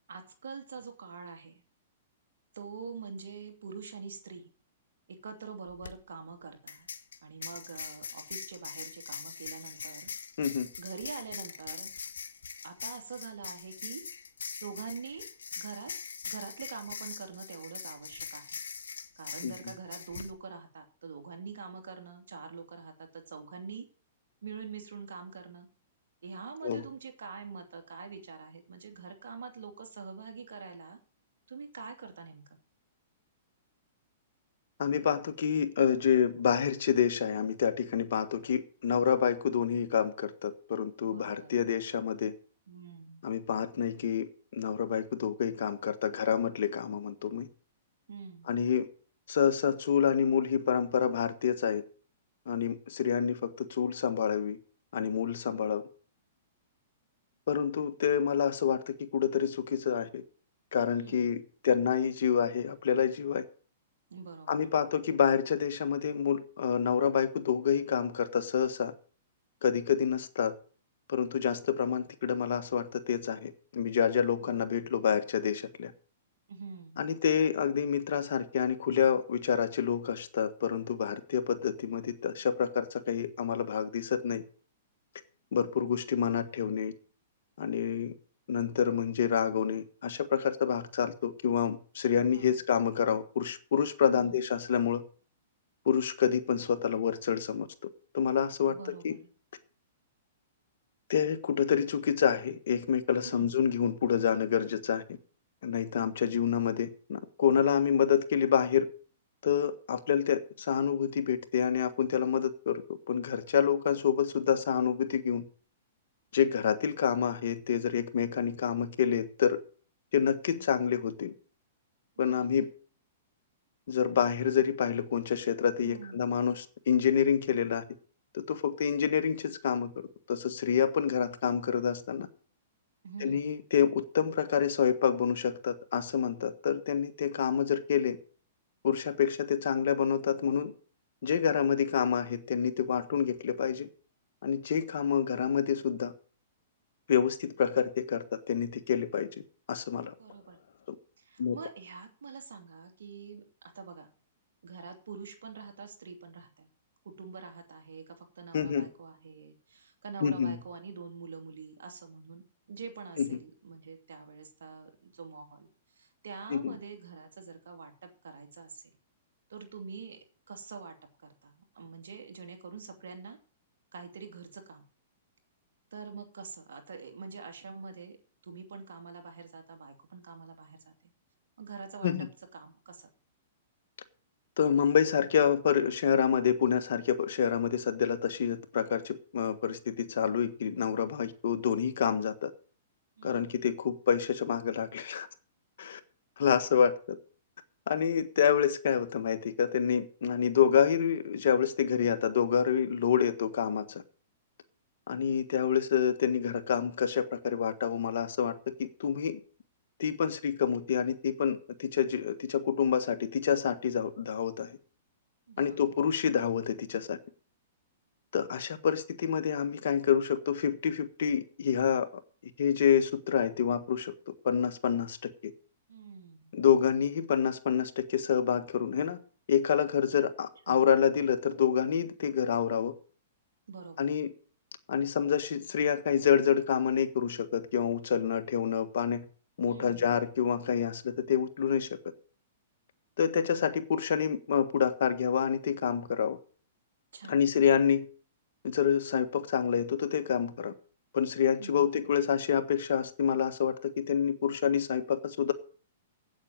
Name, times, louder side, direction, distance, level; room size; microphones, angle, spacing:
voice 1, 0.1-1.6 2.5-4.5 5.1-6.9 7.2-10.1 10.8-11.9 12.6-14.0 14.6-15.2 15.6-15.9 16.2-18.6 19.2-23.9 24.4-25.7 26.2-31.0 31.5-32.6 41.0-41.5 42.7-43.2 48.1-48.5 60.9-61.4 64.1-64.7 74.5-74.9 76.5-77.0 92.3-92.6 94.1-94.4 98.7-99.3 103.2-103.5 122.2-122.7 125.8-126.3 133.0-133.5 150.2-150.6 151.2-154.1 154.6-156.7 157.0-165.7 166.0-168.8 169.5-170.2 170.5-171.0 171.2-173.4 173.9-174.8 175.9-178.2 178.4-180.9 181.6-182.3 182.5-183.1 193.2-193.6 215.5-215.9 225.9-226.5 230.7-230.9 233.7-234.1 239.6-240.1 247.1-247.4 251.6-252.1, right 5 dB, 85° right, 2.7 m, -45 dB
sound 1, 5.7-5.9 6.7-20.3, left 6 dB, 85° left, 1.3 m, -42 dB
voice 2, 34.8-42.3 43.2-47.5 48.5-48.9 49.3-51.8 52.5-54.6 54.9-55.8 57.5-60.2 60.7-63.4 64.5-68.9 69.6-70.5 71.1-75.9 77.0-84.4 85.5-86.9 87.6-88.1 88.5-95.0 95.9-97.7 98.1-99.2 101.1-105.0 105.6-108.9 109.4-112.8 113.1-115.4 116.3-119.6 120.1-121.3 122.2-122.7 123.9-127.8 128.3-132.3 133.2-138.2 138.8-140.7 141.2-143.9 144.4-146.1 147.1-149.3 149.7-150.1 150.9-151.0 151.4-151.6 158.5-158.9 160.2-160.5 163.2-163.3 166.5-166.7 182.0-182.3 184.6-192.5 193.2-195.3 195.8-196.0 196.4-197.2 197.9-204.0 205.1-209.4 210.0-214.7 215.6-217.2 218.3-222.1 222.6-225.3 226.5-229.2 229.5-232.9 234.0-234.3 234.9-239.2 239.6-241.9 243.2-246.4 247.3-248.1 248.6-250.7 251.1-255.5, left 8 dB, 70° left, 1.6 m, -28 dB
8.7 x 8.1 x 9.0 m
hypercardioid pair, 135°, 0 cm